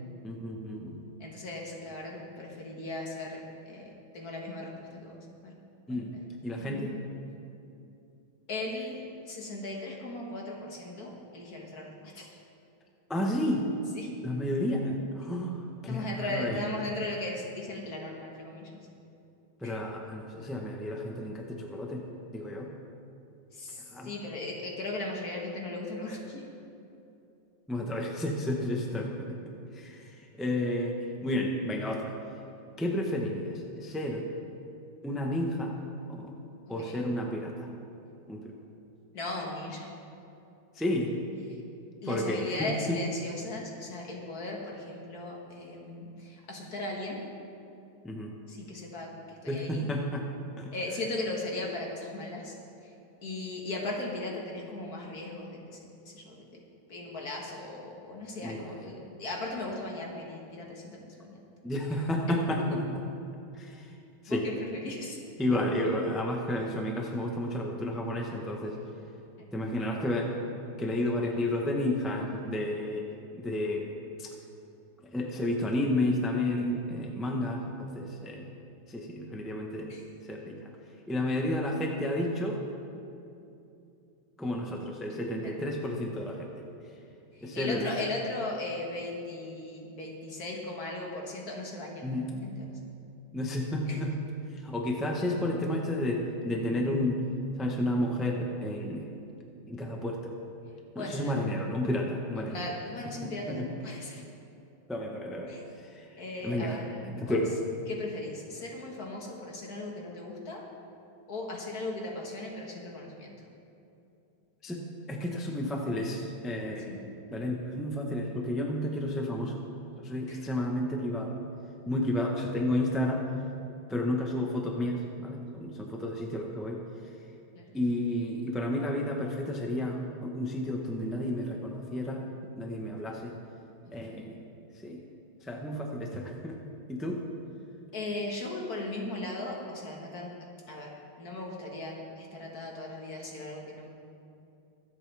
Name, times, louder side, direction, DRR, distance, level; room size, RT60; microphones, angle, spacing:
voice 1, 0.2-1.1 5.9-6.9 13.1-13.7 14.2-16.7 19.6-22.0 22.3-22.7 23.7-24.2 27.7-29.3 29.7-30.9 31.2-32.1 32.8-34.2 35.0-35.8 36.1-36.4 36.7-37.7 38.3-38.6 40.7-41.1 42.1-43.0 48.0-48.3 49.5-50.3 50.6-50.7 58.4-59.0 61.6-63.0 63.5-63.9 64.2-64.5 65.4-68.8 69.5-70.3 70.8-73.1 73.3-73.9 74.2-74.3 75.0-78.5 78.9-79.9 80.2-80.7 81.1-82.6 84.4-86.7 87.4-87.9 92.0-92.3 93.3-94.2 94.5-97.2 97.6-99.1 99.7-100.3 100.9-102.6 103.5-103.7 104.9-107.6 108.6-108.7 114.6-116.9 117.3-119.6 120.0-121.3 121.8-123.2 123.9-127.1 127.7-132.2 132.6-133.3 133.9-134.4 134.7-135.0 135.4-136.6 136.9-137.2, left 1 dB, ahead, 0 dB, 0.4 m, -31 dB
voice 2, 1.2-5.2 5.4-5.5 5.9-6.2 6.6-7.0 8.5-12.4 14.0-14.1 15.9-18.7 19.6-19.8 23.5-26.4 36.7-37.1 39.1-39.9 40.8-40.9 42.0-47.2 48.5-49.9 50.7-52.6 52.8-52.9 53.2-55.8 56.1-56.6 56.9-61.4 62.3-62.7 64.3-65.2 79.9-80.0 85.4-85.6 87.3-92.5 93.9-94.0 101.0-101.4 102.5-104.2 105.5-105.6 106.2-107.4 107.9-110.6 111.3-113.4 116.9-117.0 120.3-120.4 127.6-127.7 134.0-134.3 137.9-140.3 140.7-143.9, left 2 dB, 50° left, -1 dB, 1.9 m, -38 dB
23.0 x 8.1 x 3.4 m, 2.8 s
omnidirectional pair, 2.3 m